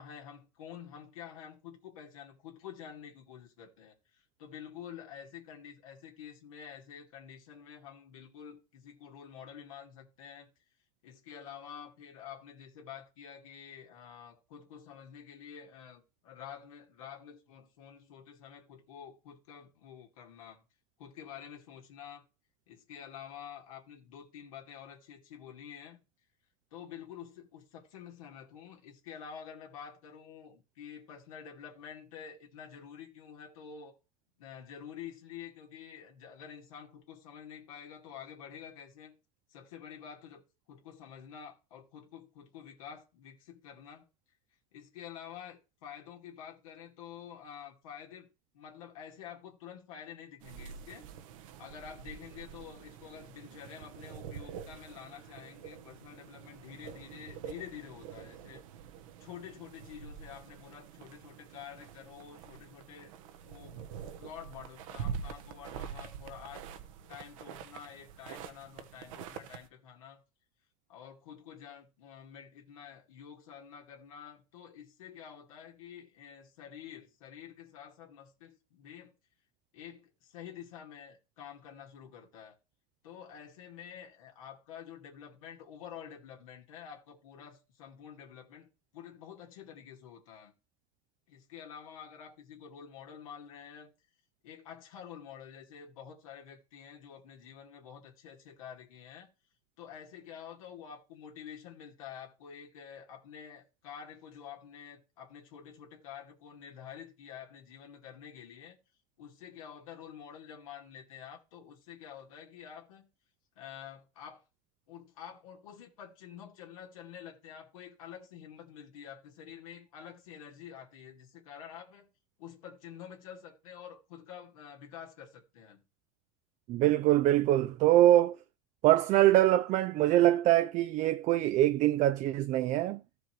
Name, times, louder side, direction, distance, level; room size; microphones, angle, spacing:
voice 1, 0.0-10.5 11.0-20.6 21.0-22.3 22.7-26.0 26.7-33.9 34.4-39.1 39.5-44.1 44.7-51.1 51.6-58.6 59.2-63.1 63.4-63.9 64.2-66.7 67.1-70.2 70.9-79.2 79.7-82.6 83.0-90.5 91.3-93.9 94.4-99.3 99.8-108.8 109.2-113.1 113.6-114.4 114.9-122.1 122.4-125.8, left 8 dB, 85° left, 2.3 m, -48 dB
sound 1, 50.4-69.7, right 7 dB, 75° right, 1.1 m, -46 dB
voice 2, 126.7-128.4 128.8-133.0, right 14 dB, 45° right, 0.5 m, -24 dB
13.0 x 4.9 x 4.6 m
supercardioid pair, 110°, 17 cm